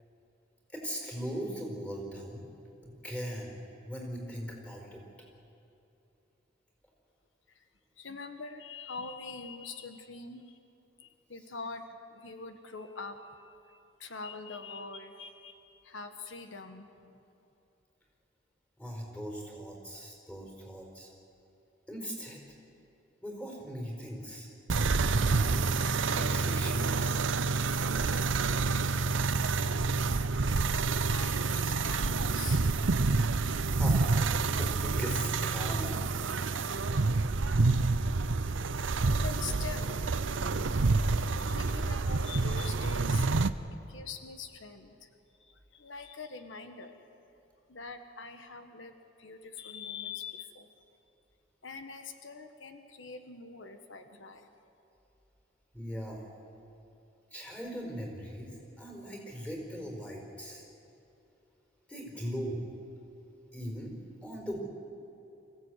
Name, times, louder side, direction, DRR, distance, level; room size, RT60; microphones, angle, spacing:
voice 1, 0.7-2.5 2.8-3.5 3.8-5.0 18.8-21.1 21.9-22.4 23.2-24.5 25.3-25.7 26.2-27.2 33.7-34.2 34.5-36.4 55.7-56.2 57.3-60.6 61.9-62.6 63.5-64.6, equal, 5° left, 1 dB, 4.6 m, -39 dB
voice 2, 8.0-10.6 11.0-11.8 12.1-15.6 15.8-16.9 31.0-32.6 38.9-40.2 40.8-43.3 43.7-45.1 45.4-47.0 47.7-48.9 49.2-50.7 51.6-54.5, left 4 dB, 90° left, 7 dB, 1.3 m, -44 dB
sound 1, 24.7-43.5, right 3 dB, 85° right, 0.7 m, -28 dB
25.5 x 15.5 x 8.3 m, 2.8 s
head